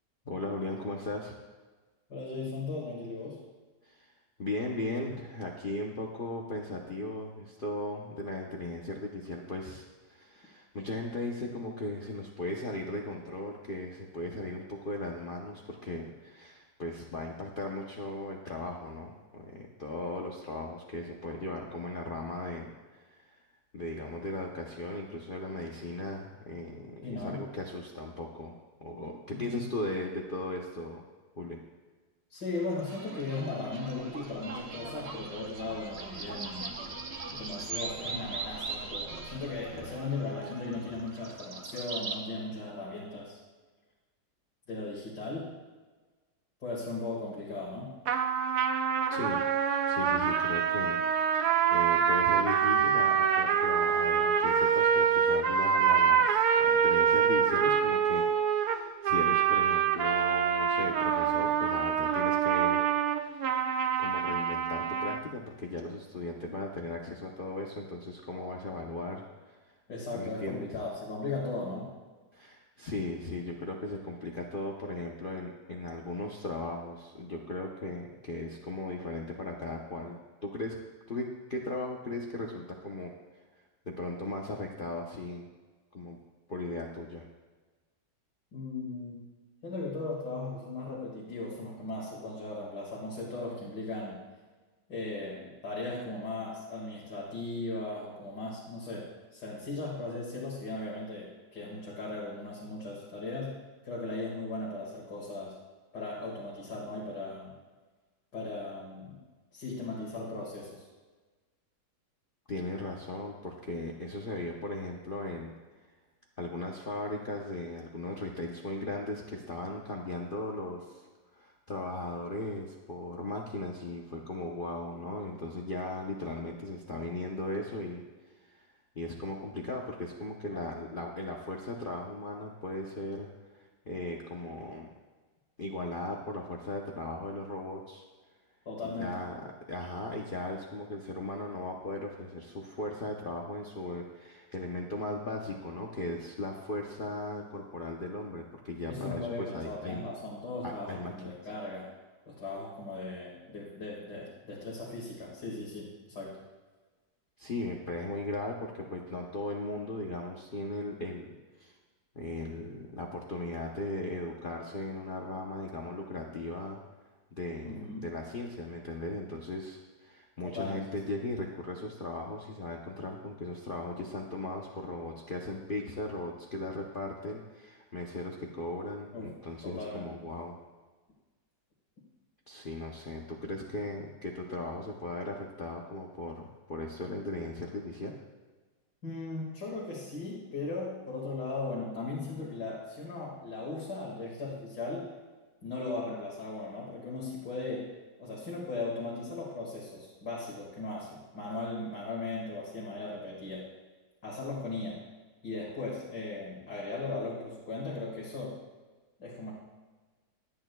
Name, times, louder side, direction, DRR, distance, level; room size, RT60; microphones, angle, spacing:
voice 1, 0.3-1.4 3.8-4.1 4.4-23.4 23.7-31.0 31.4-31.6 49.1-49.5 49.9-63.2 64.0-69.6 70.1-70.8 72.3-80.8 81.1-83.1 83.9-85.5 85.9-86.2 86.5-87.3 112.5-115.5 116.4-121.1 121.3-128.0 128.4-128.7 129.0-133.3 133.6-134.9 135.6-138.0 138.8-139.4 139.7-150.0 150.6-151.1 157.4-161.3 161.6-161.8 162.1-166.8 167.3-180.6 182.5-188.1, left 2 dB, 40° left, -1 dB, 0.9 m, -37 dB
voice 2, 2.1-3.4 27.0-27.5 29.3-29.7 32.3-36.7 37.3-43.4 44.7-45.5 46.6-47.9 69.9-71.9 88.5-89.2 89.6-94.2 94.9-103.6 103.8-105.5 105.9-107.5 108.3-109.2 109.5-110.9 130.5-130.7 138.7-139.2 148.9-151.9 152.3-156.3 167.6-168.0 170.4-171.0 179.1-179.3 179.6-180.1 189.0-195.1 195.6-197.9 198.2-203.6 204.2-205.0 205.4-208.5 209.2-209.5, left 3 dB, 80° left, -5 dB, 2.8 m, -37 dB
sound 1, 32.5-42.2, right 4 dB, 45° right, 1.1 m, -40 dB
sound 2, 48.1-65.2, right 8 dB, 75° right, 1.2 m, -26 dB
24.0 x 8.8 x 2.3 m, 1.3 s
omnidirectional pair, 1.8 m